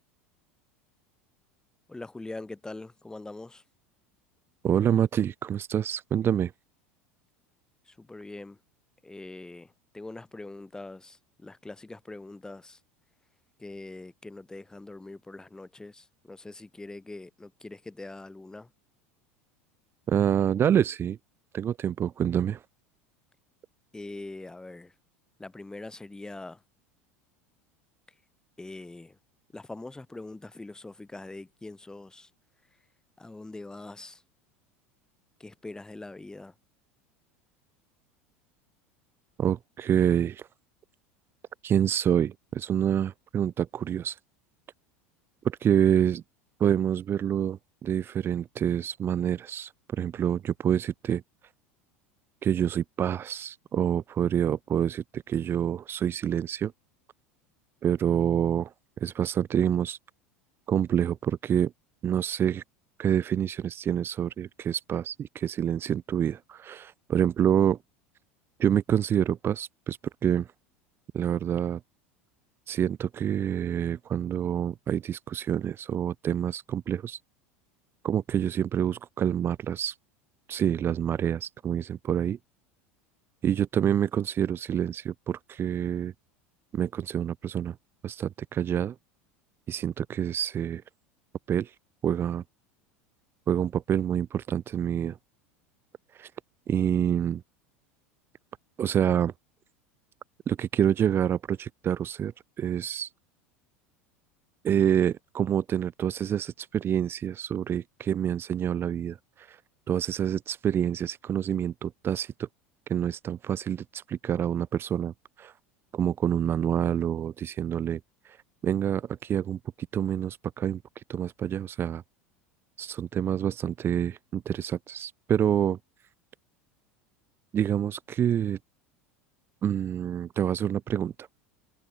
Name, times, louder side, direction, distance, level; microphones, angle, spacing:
voice 1, 1.9-3.6 7.8-8.6 9.0-12.8 13.6-18.7 23.9-24.9 25.4-26.6 28.6-29.2 29.5-32.3 32.7-32.8 33.2-34.2 35.4-36.5, left 2 dB, 10° left, 4.0 m, -43 dB
voice 2, 4.6-6.5 20.1-21.2 21.5-22.6 39.4-40.5 41.6-44.2 45.4-46.2 46.6-51.2 52.4-56.7 57.8-58.7 59.0-60.0 60.7-61.7 62.0-62.6 63.0-67.8 68.6-70.5 71.1-71.8 72.7-77.2 78.0-79.9 80.5-82.4 83.4-86.1 86.7-87.8 88.0-89.0 89.7-90.8 91.5-91.7 92.0-92.4 93.5-95.2 96.1-96.3 96.7-97.4 98.8-99.3 100.5-102.3 102.6-103.1 104.6-109.6 109.9-112.5 112.9-115.1 115.4-115.5 115.9-118.0 118.3-118.4 118.6-119.6 119.9-122.0 122.8-125.8 127.5-128.6 129.6-131.3, right 9 dB, 30° right, 1.9 m, -27 dB
figure-of-eight pair, 75°, 7 cm